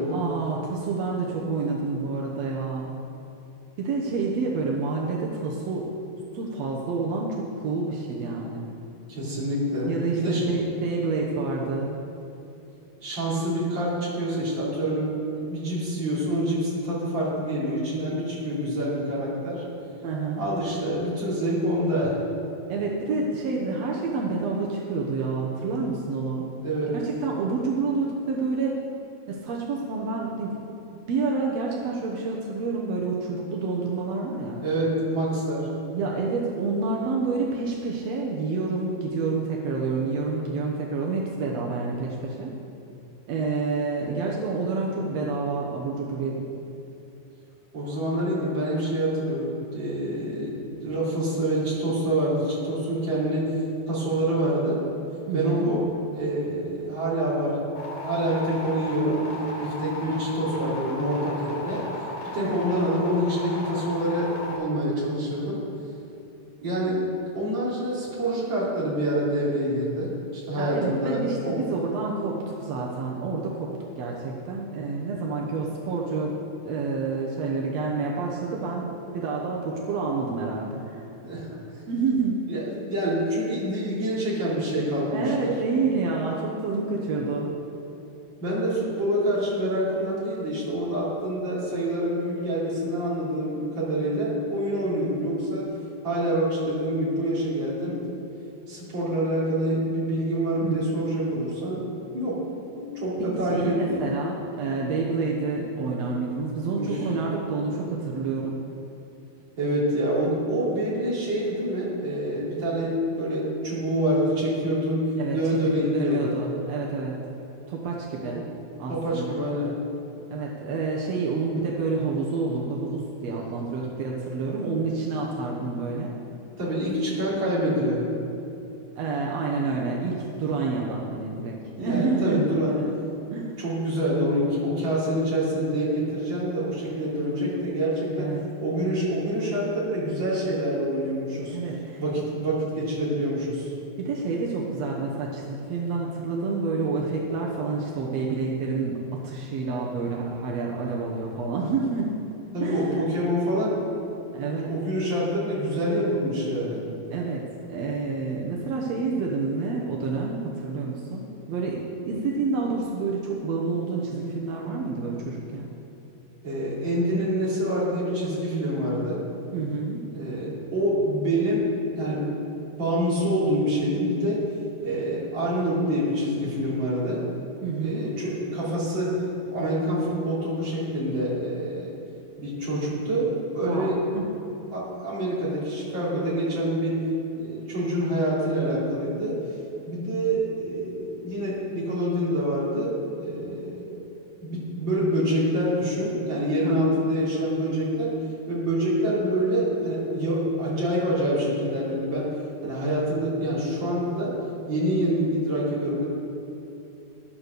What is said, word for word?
Aa, taso ben de çok oynadım bu arada ya. Bir de şey diye böyle mahallede tasosu fazla olan çok cool bir şey yani. Kesinlikle. Ya da işte şey, Beyblade vardı. Şanslı bir kart çıkıyorsa işte atıyorum bir cips yiyorsun, o cipsin tadı farklı geliyor. İçinden bir çıkıyor güzel bir karakter. Hı-hı. Al işte bütün zevk onda. Evet, bir de şey, her şeyden bedava çıkıyordu ya, hatırlar mısın onu? Evet. Gerçekten obur cubur oluyorduk ve böyle ya saçma sapan, ben bir ara gerçekten şöyle bir şey hatırlıyorum, böyle o çubuklu dondurmalar var ya. Evet, Max'lar. Ya evet, onlardan böyle peş peşe yiyorum, gidiyorum, tekrar alıyorum, yiyorum, gidiyorum, tekrar alıyorum, hepsi bedava yani peş peşe. Ee, gerçekten o dönem çok bedava abur cubur yedim. O zamanlar yedim, ben hep şey hatırlıyorum. Ee, Ruffles'ta ve Cheetos'ta vardı. Cheetos'un kendi tasoları vardı. Ben onu e, hala var. Hala bir tek onu yiyorum. Biftekli bir Cheetos vardı. Normal paketinde. Bir tek ondan alıp onun içindeki tasoları olmaya çalışıyordum. Yani onlar işte sporcu kartları bir ara devreye girdi. İşte hayatımda. Evet, işte biz oradan koptuk zaten. Orada koptuk gerçekten. Ee, ne zaman ki o sporcu e, şeyleri gelmeye başladı, ben bir daha da poçkuru almadım herhalde. Yani çünkü ilgini çeken bir şey kalmamış. Evet, değil ya. Çok tadı kaçıyordu. Ben de futbola karşı merakımdan değil de işte orada attığında sayıların büyük gelmesinden anladığım kadarıyla oyun oynuyorum. Yoksa hala bak işte bu yaşa geldim. Sporla alakalı bir bilgim var mı diye soracak olursan yok. Çok da takip etmiyorum. Mesela e, Beyblade'i oynar mıydınız? Biz onu çok oynardık da onu çok hatırlıyorum. Evet ya, o, o Beyblade şeydi değil mi? Ee, bir tane böyle çubuğu vardı, çekiyordun, evet, döne dönüyordu. Evet evet, topaç gibi aslında. Topaç gibi aynen. Evet, e, şey, onun bir de böyle havuzu olurdu, havuz diye adlandırıyorduk diye hatırlıyorum. Onun içine atardım böyle. Tabii ilk çıkan kaybediyor. Ee, aynen öyle, ilk duran yana hani direkt. Yani tabii duran. Çok güzeldi o, o kasenin içerisinde denk getireceğim de o şekilde dönecek de gerçekten evet. o günün o günün şartlarında güzel şeyler oynuyormuşuz. Evet. Vakit vakit geçirebiliyormuşuz. Bir de şey de çok güzeldi mesela, çizgi filmden hatırladığım böyle o efektler falan, işte o Beyblade'lerin atışıyla böyle her yer alev alıyor falan. Tabii o Pokemon falan evet. o günün şartlarında güzel yapılmış yani. Evet. Ee, mesela şeyi izledin mi o dönem, hatırlıyor musun? Böyle izlediğin, daha doğrusu böyle çok bağımlı olduğun çizgi filmler var mıydı böyle çocukken? Ee, Andy'nin Nesi Var diye bir çizgi film vardı. Hı hı. Ee, o benim yani bağımlısı olduğum bir şeydi. Bir de e, Arnold diye bir çizgi film vardı. Hı hı. E, çünkü kafası Amerikan futbol topu şeklinde e, bir çocuktu. Böyle Amerika'daki, Chicago'da geçen bir e, çocuğun hayatıyla alakalıydı. Bir de yine Nickelodeon'da vardı. Ee, böyle böcekler düşün. Yani yerin altında yaşayan böcekler ve böcekler böyle yani, acayip acayip şekiller. Yani ben yani hayatımda yani şu anda yeni yeni idrak ediyorum.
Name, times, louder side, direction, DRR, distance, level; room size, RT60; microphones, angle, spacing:
voice 1, 0.1-3.0 3.8-5.9 6.3-8.7 9.9-12.0 20.0-20.4 22.7-26.5 26.9-28.8 29.3-30.6 31.1-34.6 35.9-42.5 43.3-46.5 55.3-55.7 62.4-62.7 70.6-76.3 76.6-78.9 79.1-81.0 81.9-82.4 85.1-87.5 100.6-101.1 103.2-108.6 115.2-115.4 115.9-117.2 117.7-118.4 118.8-119.4 120.3-126.2 129.0-132.8 133.3-133.6 138.2-138.4 141.5-142.0 144.0-152.1 152.6-152.9 154.3-154.7 157.1-165.7 169.5-170.1 177.6-178.1 183.6-184.3 196.6-197.0, right 4 dB, 70° right, -2 dB, 1.6 m, -28 dB
voice 2, 9.1-9.9 10.1-10.6 13.0-15.1 15.5-19.7 20.4-22.2 26.6-27.0 34.6-35.7 47.7-50.6 50.8-53.5 53.9-54.8 55.3-55.9 56.1-57.7 58.0-59.2 59.6-61.8 62.2-65.6 66.6-71.6 81.2-81.6 82.5-85.6 85.9-86.0 88.4-95.7 96.0-98.0 98.7-101.9 102.1-102.4 102.7-104.0 106.8-107.0 109.6-116.4 118.2-118.4 118.9-119.7 123.3-123.4 126.6-128.1 131.8-132.8 133.6-138.4 138.6-141.6 142.0-143.7 152.5-153.9 154.7-156.8 166.4-169.2 170.1-172.3 172.8-174.5 174.8-177.3 177.8-181.9 182.4-184.0 184.7-187.0 187.3-189.4 189.9-194.0 194.4-198.2 198.5-202.3 202.6-204.4 204.7-206.0, right 1 dB, 30° right, -7 dB, 3.5 m, -26 dB
sound 1, 57.8-64.6, left 2 dB, 65° left, 4.5 m, -36 dB
11.5 x 8.7 x 6.7 m, 2.9 s
omnidirectional pair, 4.3 m